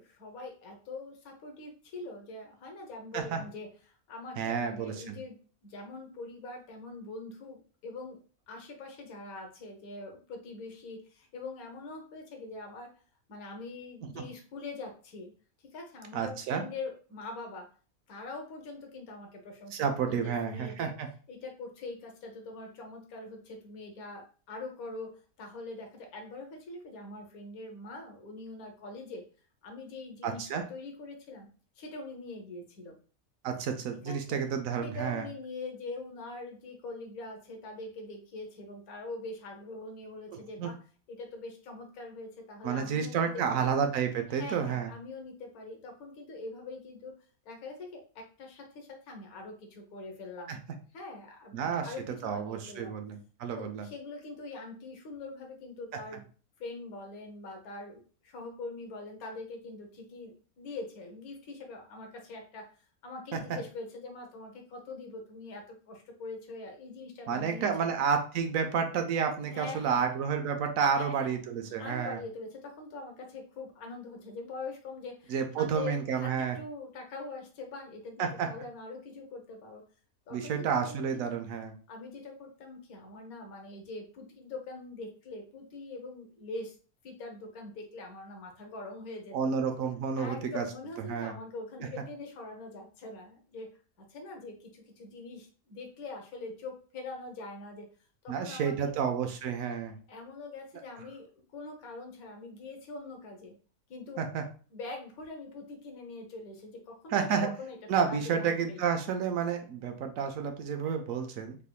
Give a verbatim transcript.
সবাই এত সাপোর্টিভ ছিল যে হয় না যে আমি বললাম যে আমাকে হ্যাঁ, মানে এই বলেছেন। যে যেমন পরিবার তেমন বন্ধু এবং আশেপাশে যারা আছে যে প্রতিবেশী এবং এমনও হয়েছে কি যে আমার মানে আমি যে স্কুলে যাচ্ছি, ঠিক আছে? আমার আচ্ছা। ফ্রেন্ডের মা-বাবা তারাও পর্যন্ত কিন্তু আমাকে প্রশংসা করত সাপোর্টিভ যে, হ্যাঁ। "তুমি এটা, এটা করছো, এই কাজটা তো তোমার চমৎকার হচ্ছে। তুমি এটা আরো করো।" তাহলে দেখা যায় একবার হয়েছিল কি যে আমার ফ্রেন্ডের মা উনি উনার কলেজে আমি যেই আচ্ছা। জিনিসটা তৈরি করেছিলাম সেটা উনি নিয়ে গিয়েছিল। আচ্ছা, আচ্ছা। ঠিক আছে? জিনিসটা কিন্তু দারুণ। সেটা হ্যাঁ। উনি নিয়ে যেয়ে উনার যে কলিগরা আছে তাদেরকে দেখিয়েছে এবং তারাও বেশ আগ্রহ নিয়ে বলেছে যে, "বাহ! এটা তো বেশ চমৎকার হয়েছে। তাহলে মানে আমিও জিনিসটা নিতে অনেকটা পারি।" আলাদা টাইপের, তাই তো? হ্যাঁ, হ্যাঁ, হ্যাঁ। আমিও নিতে পারি। তখন কিন্তু এভাবেই কিন্তু দেখা গেছে কি একটার সাথে, সাথে আমি আরো কিছু করে ফেললাম। হ্যাঁ, না মানে আরো সেটা তো কিছু বানিয়ে অবশ্যই ফেললাম। বললেন। ভালো তো বললেন। সেগুলো কিন্তু ওই আন্টি সুন্দরভাবে কিন্তু তার ফ্রেন্ড বলেন বা তার সহকর্মী বলেন তাদেরকে কিন্তু ঠিকই দিয়েছে। গিফট হিসেবে আমার কাছে একটা আমাকেই জিজ্ঞেস করেছে যে, "মা তোমাকে কত দিব? তুমি এত কষ্ট করেছ। এই জিনিসটা আমি মানে একটা কিনেছি।" মানে আর্থিক ব্যাপারটা দিয়ে আপনাকে হ্যাঁ, আসলে হ্যাঁ। আগ্রহের ব্যাপারটা আরো হ্যাঁ, হ্যাঁ। বাড়িয়ে তুলেছে। আরো হ্যাঁ। বাড়িয়ে তুলেছে। তখন তো আমার কাছে খুব আনন্দ হচ্ছে যে বয়স কম যে যে প্রথম তাদের ইনকাম হাতে হ্যাঁ। একটু টাকাও আসছে। বাহ! এটা দিয়ে তো তাহলে আমি আরো কিছু করতে পারব। তখন বিষয়টা কিন্তু আমি আসলেই যেটা দারুণ। হ্যাঁ। আমি যেটা করতাম কি আমার না মানে এই যে পুঁতির দোকান দেখলে পুঁতি এবং লেস ফিতার দোকান দেখলে আমার না মাথা গরম হয়ে যেত। অন্যরকম অনুভূতি একদম কাজ মনে করত। হচ্ছে যে হ্যাঁ। আমাকে ওখান থেকে টেনে সরানো যাচ্ছে না। যে আছে না যে কিছু, কিছু জিনিস দেখলে আসলে চোখ ফেরানো যায় না যে না তখন আমার সেটা তো কিন্তু অবশ্যই হ্যাঁ। এমনও গেছে যে আমি কোন কারণ ছাড়া আমি গিয়েছি অন্য কাজে। কিন্তু ব্যাগ ভরে আমি পুঁতি কিনে নিয়ে চলে এসেছি। কখনো আমি কখনো এটা না টাকা দিয়ে বিষয়টা কিন্তু রাখিনি। আসলে মানে ব্যাপারটা আসলে আপনি যেভাবে বলছেন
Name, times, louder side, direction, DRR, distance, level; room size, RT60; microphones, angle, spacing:
voice 1, 0.0-8.2 8.5-12.9 13.3-15.3 15.7-17.7 18.1-20.9 21.3-29.3 29.6-31.5 31.8-33.0 34.0-34.4 34.8-40.7 41.1-43.7 44.3-47.1 47.4-50.6 50.9-52.9 53.5-56.3 56.6-67.9 69.5-70.3 70.9-71.4 71.8-79.8 80.3-81.3 81.9-86.8 87.0-89.5 90.2-93.7 94.0-97.9 98.2-98.9 100.1-103.5 103.9-104.2 104.7-107.8 108.1-108.8, left 3 dB, 85° left, 2 dB, 1.3 m, -43 dB
voice 2, 4.4-5.2 14.0-14.2 16.1-16.6 19.7-21.1 30.2-30.6 33.4-35.3 40.3-40.7 42.6-44.9 50.5-50.6 51.5-51.9 52.2-53.9 63.3-63.6 67.3-72.2 75.3-76.6 78.2-78.5 80.3-81.7 89.3-90.6 91.1-91.3 98.3-100.0 104.2-104.4 107.1-107.5 107.9-111.6, right 6 dB, 75° right, 6 dB, 1.0 m, -30 dB
3.5 x 3.3 x 2.2 m, 0.39 s
omnidirectional pair, 1.5 m